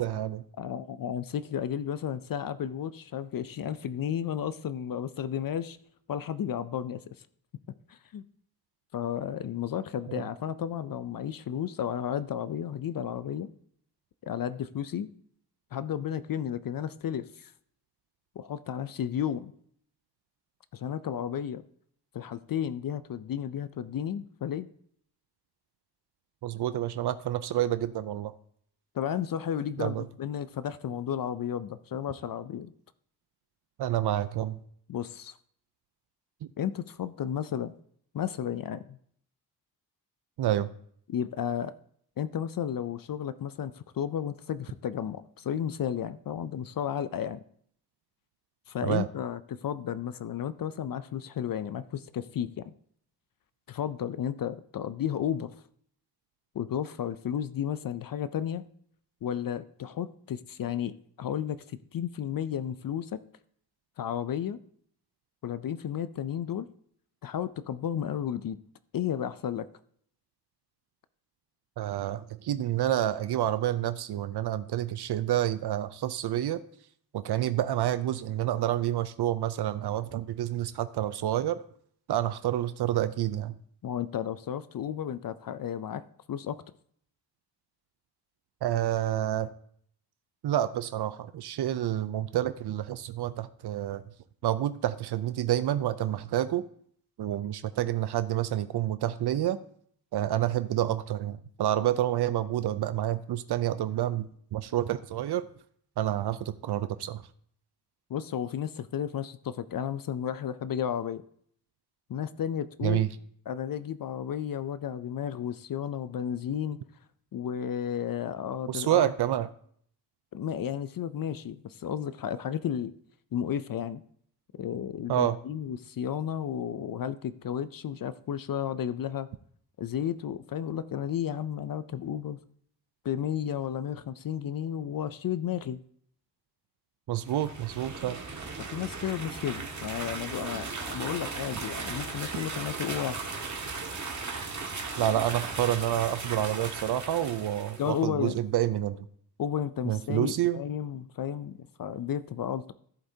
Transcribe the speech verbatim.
يعني. آه، امسك اجيب لي مثلا ساعه ابل ووتش مش عارف عشرين الف جنيه وانا اصلا ما بستخدمهاش ولا حد بيعبرني اساسا. فالمظاهر خداعه. فانا طبعا لو معيش فلوس او انا على قد عربيه هجيب العربيه على قد فلوسي لحد ربنا يكرمني. لكن انا استلف واحط على نفسي ديون عشان اركب عربيه، في الحالتين دي هتوديني ودي هتوديني، فليه؟ مظبوط يا باشا، انا معاك في نفس الرأي ده جدا والله. طب عندي سؤال حلو ليك بقى، يلا. بما انك فتحت موضوع العربيات ده عشان انا بعشق العربيات. انا معاك يلا. بص، انت تفضل مثلا مثلا يعني ايوه. يبقى انت مثلا لو شغلك مثلا في اكتوبر وانت ساكن في التجمع، بسبيل المثال يعني، طبعا ده مشوار علقه يعني، فانت تمام. تفضل مثلا لو انت مثلا معاك فلوس حلوه يعني، معاك فلوس تكفيك يعني، تفضل ان انت تقضيها اوبر وتوفر الفلوس دي مثلا لحاجه تانية، ولا تحط يعني هقول لك ستين في المية من فلوسك في عربيه وال اربعين في المية التانيين دول تحاول تكبرهم من اول وجديد، ايه هيبقى احسن لك؟ آه، اكيد ان انا اجيب عربيه لنفسي وان انا امتلك الشيء ده يبقى خاص بيا، وكان يبقى معايا جزء ان انا اقدر اعمل بيه مشروع مثلا او افتح بيه بيزنس حتى لو صغير. لا، انا هختار الاختيار ده اكيد يعني. ما هو انت لو صرفت اوبر انت هتح- معاك فلوس اكتر. آه. لا بصراحه الشيء الممتلك اللي احس ان هو تحت موجود تحت خدمتي دايما وقت ما احتاجه، ومش محتاج ان حد مثلا يكون متاح ليا. آه، انا احب ده اكتر يعني. فالعربيه طالما هي موجوده وبقى معايا فلوس تانية اقدر بيها مشروع تاني صغير، انا هاخد القرار ده بصراحه. بص، هو في ناس تختلف وناس تتفق. انا مثلا واحد بحب اجيب عربيه، ناس تانية تقول جميل. انا ليه اجيب عربيه ووجع دماغ وصيانه وبنزين و اه والسواقه تتعب. كمان. ما يعني سيبك ماشي، بس قصدك الح- الحاجات ال- المقرفه يعني، آه، اه. البنزين والصيانه وهلك الكاوتش ومش عارف كل شويه اقعد اجيب لها زيت و- فاهم، يقول لك انا ليه يا عم انا اركب اوبر ب مية ولا مية وخمسين جنيه واشتري دماغي. مظبوط مظبوط فعلا. ففي ناس كده وناس كده. انا انا بقى بقول لك عادي يعني، ممكن الناس يقول لك انا اكل اوبر احسن. لا لا، انا اختار ان انا اخد العربيه بصراحه و- كمان واخد الجزء اوبر، الباقي من ال- اوبر انت مش من سايق فلوسي. ونايم فاهم، فدي بتبقى الطف.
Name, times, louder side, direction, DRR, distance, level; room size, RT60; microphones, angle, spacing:
voice 1, 0.0-0.4 10.1-10.2 26.4-28.3 29.8-30.0 33.8-34.6 40.4-40.7 48.8-49.1 71.8-76.6 77.1-81.6 82.1-83.5 88.6-89.5 90.4-94.0 94.4-96.6 97.2-99.6 100.1-105.4 106.0-107.2 112.8-113.1 118.7-119.5 125.1-125.4 137.1-138.2 145.0-149.1 149.8-150.6, right 12 dB, 85° right, 13 dB, 0.5 m, -28 dB
voice 2, 0.6-5.8 6.1-7.2 7.9-8.2 8.9-13.5 14.2-15.1 15.7-17.5 18.4-19.5 20.7-21.6 22.1-24.7 28.9-32.7 34.9-35.4 36.6-37.7 38.1-39.0 41.1-41.7 42.2-47.4 48.7-52.7 53.7-55.6 56.5-58.7 59.2-63.2 64.0-64.6 65.4-66.7 67.2-68.6 68.9-69.7 83.8-86.0 86.3-86.6 108.1-111.2 112.1-113.1 113.5-116.8 117.3-119.1 120.3-122.9 123.3-124.0 124.5-129.3 129.8-132.4 133.0-135.8 138.7-143.3 147.8-148.4 149.4-152.7, left 9 dB, 60° left, 14 dB, 0.5 m, -33 dB
sound 1, 137.2-148.0, right 4 dB, 45° right, 1.6 m, -37 dB
14.0 x 7.9 x 2.7 m, 0.63 s
wide cardioid pair, 115°, 39 cm